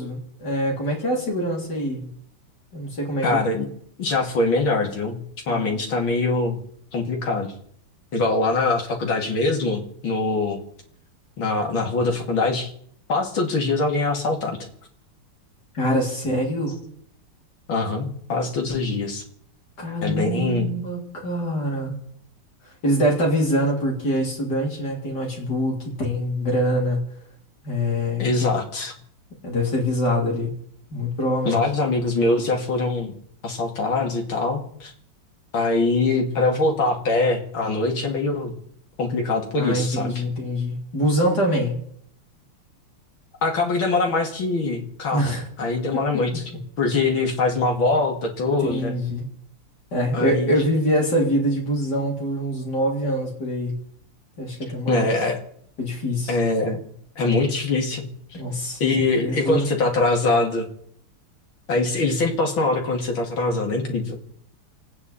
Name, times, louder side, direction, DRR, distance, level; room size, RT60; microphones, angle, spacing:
voice 1, 0.0-2.1 2.7-3.3 5.5-6.1 15.7-16.8 19.8-21.9 22.8-27.0 27.6-28.3 29.4-30.5 30.9-31.6 39.6-41.8 45.1-45.4 46.3-46.4 48.6-49.3 49.9-53.7 54.4-55.1 55.8-56.4 58.3-59.7, equal, 45° left, -2 dB, 4.2 m, -24 dB
voice 2, 3.2-3.7 4.0-5.2 5.5-6.6 6.9-7.5 8.1-10.6 11.4-12.7 13.1-14.6 17.7-19.2 20.0-20.7 28.2-28.9 31.4-33.1 33.4-34.9 35.5-38.5 39.0-40.2 43.4-45.3 45.6-46.4 46.8-48.9 50.1-50.6 54.9-55.4 56.3-56.8 57.2-58.0 58.8-60.7 61.7-64.2, left 3 dB, 65° left, 1 dB, 3.1 m, -23 dB
28.5 x 9.7 x 4.3 m, 0.65 s
omnidirectional pair, 2.4 m